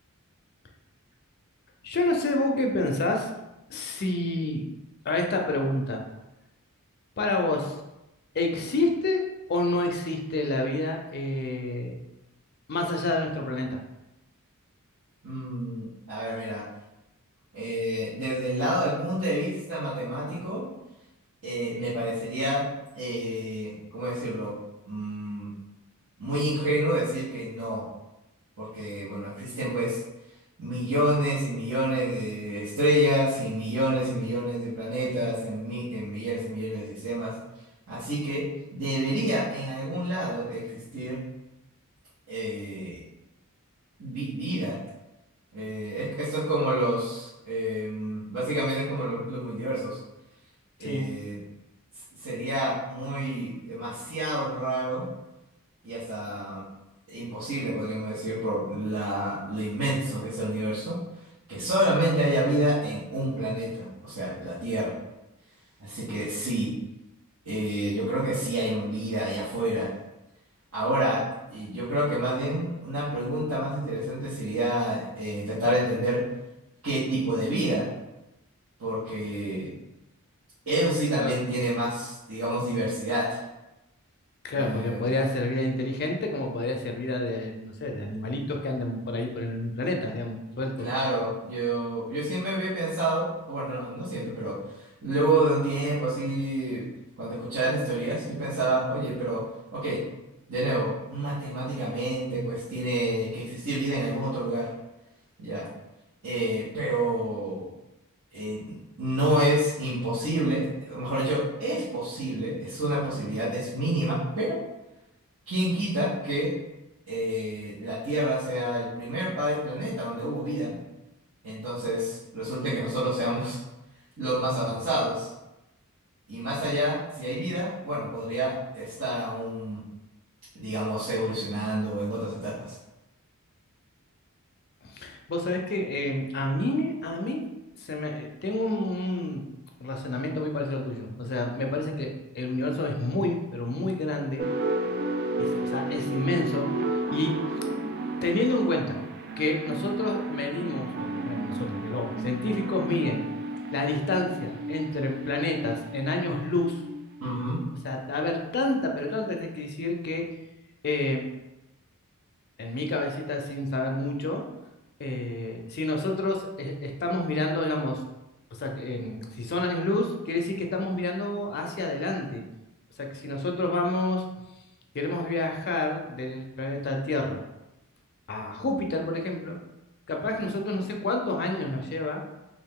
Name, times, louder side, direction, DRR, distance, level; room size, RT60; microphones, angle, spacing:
voice 1, 1.8-3.3 3.7-4.6 5.0-6.0 7.2-7.8 8.3-9.2 9.5-11.9 12.7-13.8 50.8-51.1 81.2-81.3 84.4-90.9 134.8-137.4 137.8-139.5 139.8-142.1 142.3-144.5 145.4-147.3 148.2-149.0 149.4-153.2 153.7-156.8 157.8-160.2 160.8-161.2 162.6-164.4 165.0-168.0 168.6-172.4 173.0-174.2 174.9-177.4 178.3-179.6 180.1-182.2, left 2 dB, 45° left, 3 dB, 0.5 m, -29 dB
voice 2, 15.2-16.6 17.5-20.6 21.4-22.6 22.9-24.6 24.9-25.5 26.2-27.8 28.6-30.0 30.6-37.3 37.9-38.4 38.7-41.2 42.3-43.0 44.0-44.8 45.5-50.0 50.8-51.4 52.2-55.0 55.8-56.6 57.1-61.0 61.5-65.0 65.8-66.7 67.4-69.9 70.7-71.2 71.5-76.2 76.8-77.9 78.8-79.7 80.7-83.4 84.5-85.0 90.8-94.5 95.0-96.8 97.2-99.4 99.7-100.0 100.5-104.7 105.4-105.7 106.2-107.6 108.3-108.6 109.0-114.6 115.5-116.5 117.1-120.7 121.4-123.6 124.2-125.3 126.3-129.8 130.5-132.7 157.2-157.6, right 1 dB, 75° right, -13 dB, 1.4 m, -28 dB
sound 1, 144.4-157.7, right 2 dB, 45° right, 0.3 m, -32 dB
3.6 x 2.5 x 3.6 m, 0.95 s
head